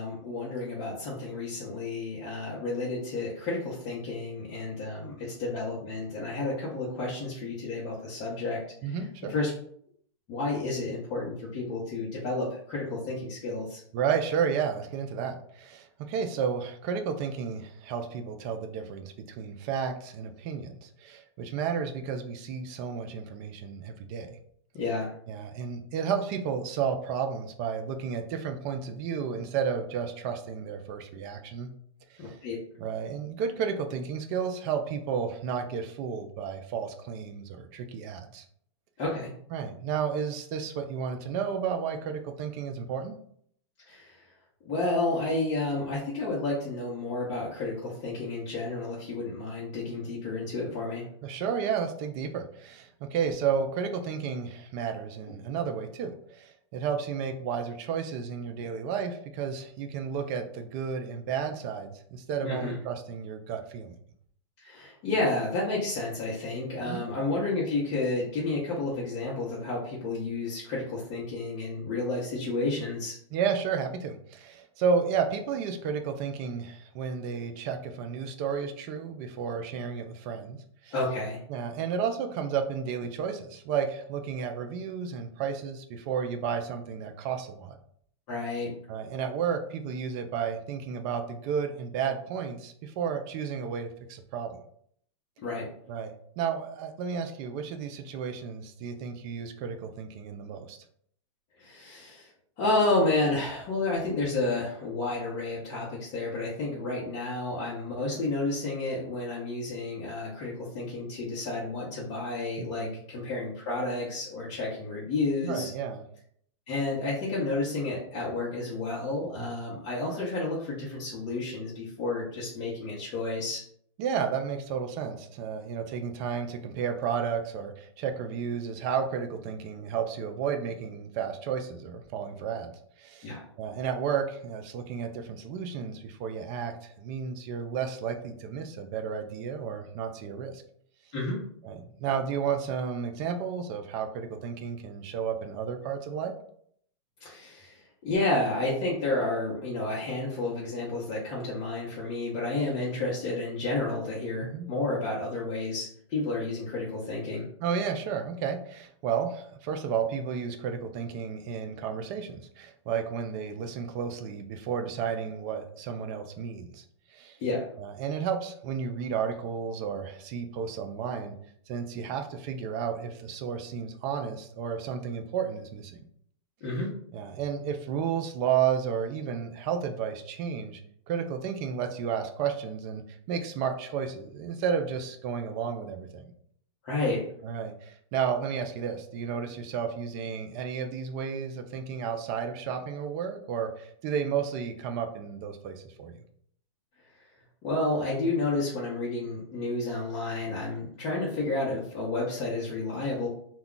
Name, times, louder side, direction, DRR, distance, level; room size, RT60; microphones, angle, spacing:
voice 1, 0.0-9.5 10.3-13.8 24.7-25.1 32.2-32.6 39.0-39.3 43.9-44.2 44.6-51.0 62.4-62.8 64.6-73.2 80.9-81.4 88.3-88.7 95.4-95.7 101.6-102.3 102.6-115.7 116.7-123.6 133.2-133.4 141.1-141.4 147.2-157.4 167.4-167.6 176.6-176.9 186.8-187.2 197.6-203.3, left 2 dB, 35° left, -7 dB, 0.8 m, -31 dB
voice 2, 8.8-9.3 13.9-24.4 25.3-31.7 32.1-32.4 32.8-38.4 39.5-43.2 51.2-64.0 66.8-67.1 73.3-80.6 80.8-80.9 81.5-87.8 88.9-94.6 95.9-100.8 112.6-113.0 115.4-116.0 119.4-119.7 124.0-132.7 133.0-140.6 141.6-146.3 154.4-154.7 157.6-166.8 167.1-167.4 167.8-171.3 171.7-176.0 177.1-180.8 181.1-183.0 183.3-186.2 187.4-196.2, right 7 dB, 35° right, 6 dB, 0.4 m, -32 dB
2.3 x 2.2 x 3.7 m, 0.64 s
hypercardioid pair, 145°, 16 cm